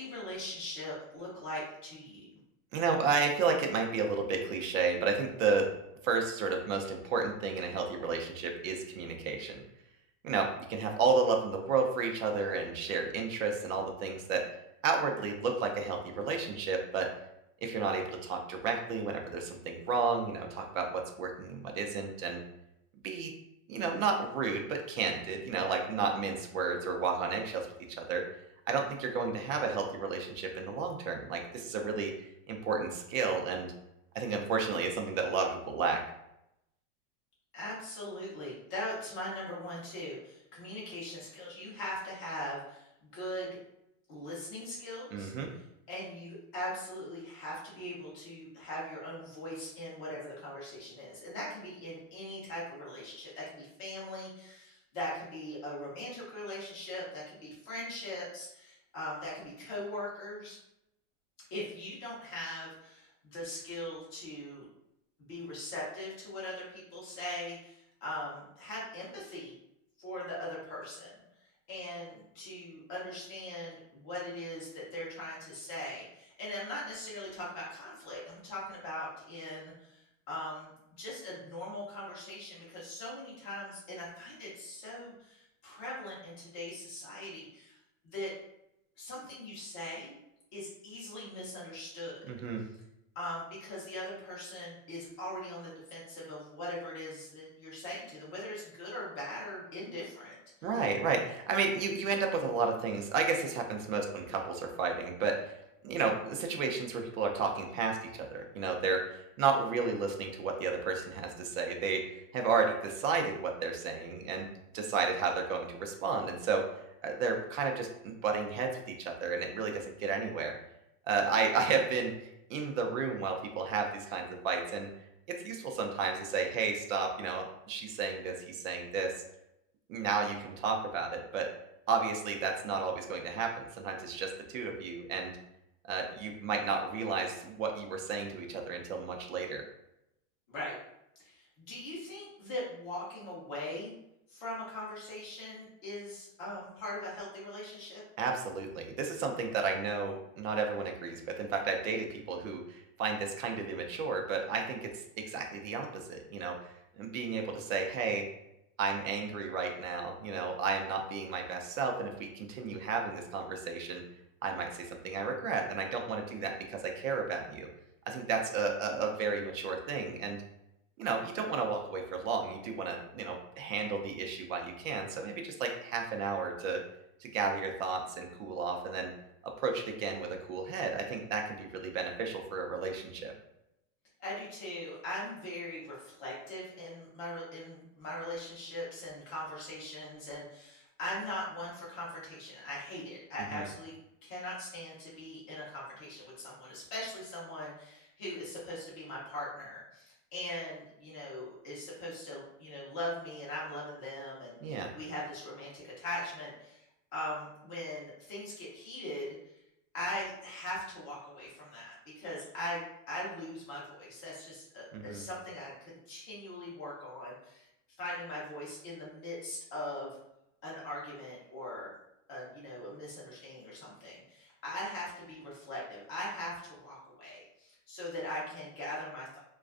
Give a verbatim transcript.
relationship look like to you? You know, I feel like it might be a little bit cliche, but I think the first sort of most important thing in a healthy relationship is communication. You know, you can have all the love in the world for each other and share interests and all the things that outwardly look like a healthy relationship, but if you're not able to talk directly whenever there's something wrong, you know, talk about what's working and what isn't, and be, you know, not rude, but candid, you know, like not mince words or walk on eggshells with each other, I don't think you're going to have a healthy relationship in the long term. Like, this is a really important skill, and I think unfortunately it's something that a lot of people lack. Absolutely. That's my number one too. Communication skills. You have to have good listening skills, Hmm. and you absolutely have to be able to have your own voice in whatever the conversation is. And that can be in any type of relationship. That can be family, that could be a romantic relationship, that could be friendships, um, that could be coworkers. If you don't have the skill to be receptive to what other people say, um, have empathy for the other person, and to understand what it is that they're trying to say. And I'm not necessarily talking about conflict. I'm talking about in um, just a normal conversation, because so many times, and I find it so prevalent in today's society, that something you say is easily misunderstood, Hmm. um, because the other person is already on the defensive of whatever it is that you're saying to them, whether it's good or bad or indifferent. Right, right. I mean, you you end up with a lot of things. I guess this happens most when couples are fighting, but you know, situations where people are talking past each other. You know, they're not really listening to what the other person has to say. They have already decided what they're saying and decided how they're going to respond, and so uh, they're kind of just butting heads with each other, and it really doesn't get anywhere. Uh, I I have been in the room while people have these kinds of fights, and it's useful sometimes to say, "Hey, stop! You know, she's saying this, he's saying this." Now you can talk about it, but obviously that's not always going to happen. Sometimes it's just the two of you, and uh, you might not realize what you were saying to each other until much later. Right. Do you think that walking away from a conversation is um, part of a healthy relationship? Absolutely. This is something that I know not everyone agrees with. In fact, I've dated people who find this kind of immature, but I think it's exactly the opposite. You know, and being able to say, hey, I'm angry right now. You know, I am not being my best self. And if we continue having this conversation, I might say something I regret. And I don't want to do that because I care about you. I think that's a, a, a very mature thing. And, you know, you don't want to walk away for long. You do want to, you know, handle the issue while you can. So maybe just like half an hour to to gather your thoughts and cool off and then approach it again with a cool head. I think that can be really beneficial for a relationship. I do too. I'm very reflective in my re- in my relationships and conversations, and I'm not one for confrontation. I hate it. I Hmm. absolutely cannot stand to be in a confrontation with someone, especially someone who is supposed to be my partner and, you know, is supposed to, you know, love me and I'm loving them, and Yeah. we have this romantic attachment. Um, when things get heated, I have to walk away from that because I I lose my voice. That's just uh, is Hmm. something I continually work on, finding my voice in the midst of an argument or a, you know, a misunderstanding or something. I have to be reflective. I have to walk away so that I can gather my thoughts.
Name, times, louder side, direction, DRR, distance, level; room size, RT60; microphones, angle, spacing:
voice 1, 0.0-2.3 37.5-43.6 44.1-45.3 45.9-60.6 61.5-64.7 65.3-69.5 70.0-71.1 71.7-80.0 80.3-87.8 88.0-88.3 89.0-90.2 90.5-92.2 93.2-100.7 140.5-140.8 141.2-143.9 144.3-148.0 184.2-206.9 207.1-209.6 209.9-217.7 218.0-220.1 220.6-221.9 222.3-229.4, left 1 dB, 20° left, -6 dB, 0.4 m, -41 dB
voice 2, 2.7-5.7 6.0-9.6 10.2-14.4 14.8-17.1 17.6-22.4 23.0-23.3 23.7-28.2 28.7-33.7 34.1-36.0 45.1-45.5 92.3-92.6 100.6-105.6 105.8-112.0 112.3-114.5 114.7-116.6 117.0-120.5 121.1-124.9 125.3-129.1 129.9-131.5 131.9-135.3 135.9-139.6 148.2-158.3 158.8-164.0 164.4-167.7 168.1-170.4 171.0-176.8 177.2-179.1 179.6-183.3 193.5-193.7 204.6-204.9 214.9-215.2, right 5 dB, 75° right, 3 dB, 0.6 m, -32 dB
2.4 x 2.3 x 2.3 m, 0.82 s
supercardioid pair, 170°, 40 cm